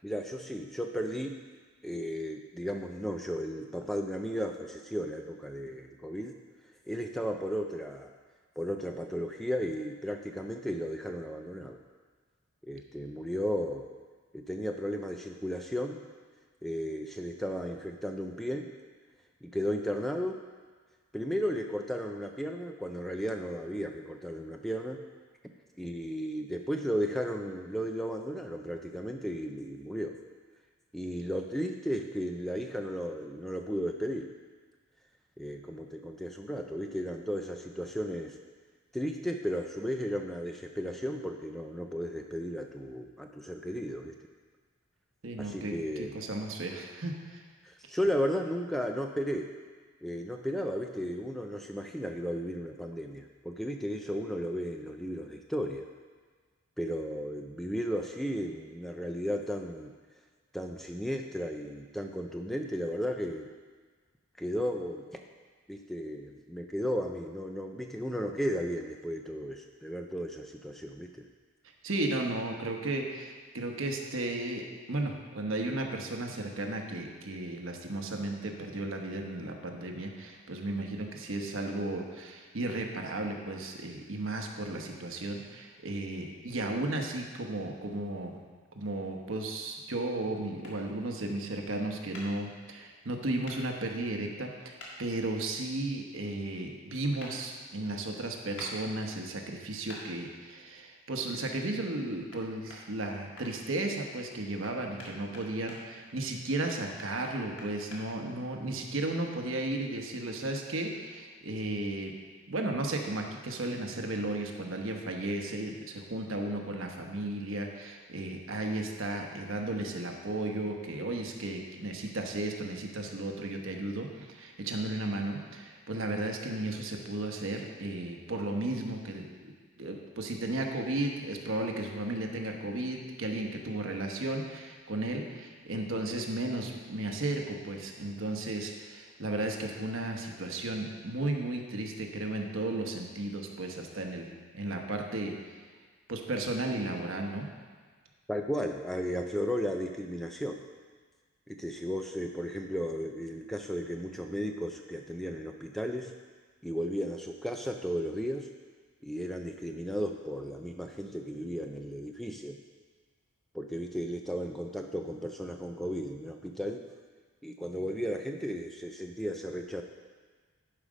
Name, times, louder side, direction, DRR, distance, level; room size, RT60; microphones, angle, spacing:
voice 1, 0.0-1.4 1.8-6.4 6.9-8.1 8.6-11.8 12.6-13.9 14.3-16.0 16.6-18.7 19.4-20.4 21.1-25.0 25.8-30.2 30.9-34.3 35.4-38.4 38.9-44.1 45.4-46.1 47.6-49.5 50.0-55.9 56.8-59.9 60.5-63.5 64.4-65.0 65.7-71.3 148.3-150.6 151.5-156.1 156.6-158.5 159.0-162.6 163.5-166.8 167.4-169.8, equal, ahead, 3 dB, 0.3 m, -34 dB
voice 2, 45.2-47.4 71.8-74.6 74.9-88.4 88.8-112.1 112.5-129.3 129.8-144.3 144.5-145.3 146.1-147.5, right 2 dB, 65° right, 3 dB, 1.0 m, -34 dB
sound 1, 90.6-90.8 92.1-92.3 93.4-93.6 94.8-94.9 97.2-97.3 98.6-98.7 99.9-100.0 102.3-102.4 102.7-103.5 104.6-105.8 106.9-108.0, left 2 dB, 55° left, 2.0 m, -46 dB
11.0 x 5.0 x 5.1 m, 1.5 s
head